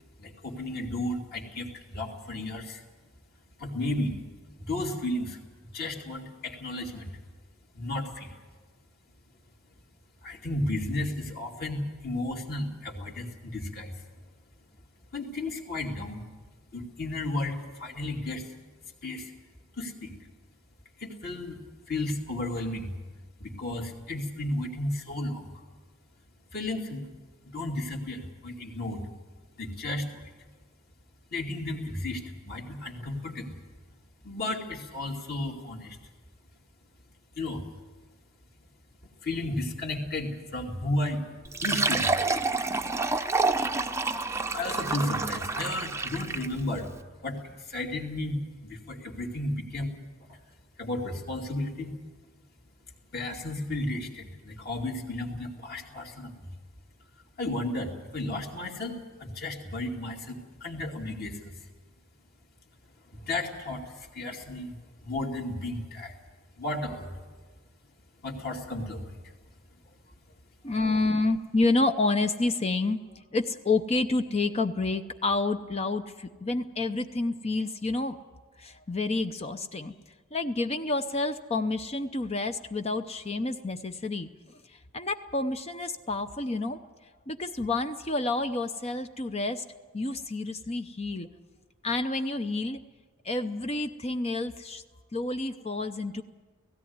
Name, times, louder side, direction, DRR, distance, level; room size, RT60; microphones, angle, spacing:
voice 1, 0.2-2.8 3.6-4.2 4.6-5.4 5.7-7.1 7.7-8.4 10.2-14.0 15.1-16.2 16.7-18.5 19.0-19.3 19.8-20.1 21.0-21.6 21.9-23.0 23.4-25.6 26.5-27.1 27.5-29.1 29.6-30.3 31.3-33.5 34.2-36.0 37.4-37.6 39.2-41.2 41.6-42.1 44.5-46.9 47.2-50.4 50.8-51.9 53.1-56.5 57.4-61.5 63.1-66.2 66.6-67.1 68.2-69.1, left 1 dB, 50° left, 1 dB, 2.6 m, -33 dB
Fill (with liquid), 41.4-46.6, right 3 dB, 15° right, 0.6 m, -28 dB
voice 2, 70.6-78.2 78.6-79.9 80.3-86.8 87.3-89.6 89.9-91.3 91.8-92.8 93.2-94.8 95.1-96.2, left 2 dB, 30° left, 8 dB, 0.6 m, -29 dB
17.0 x 16.5 x 9.5 m, 1.3 s
head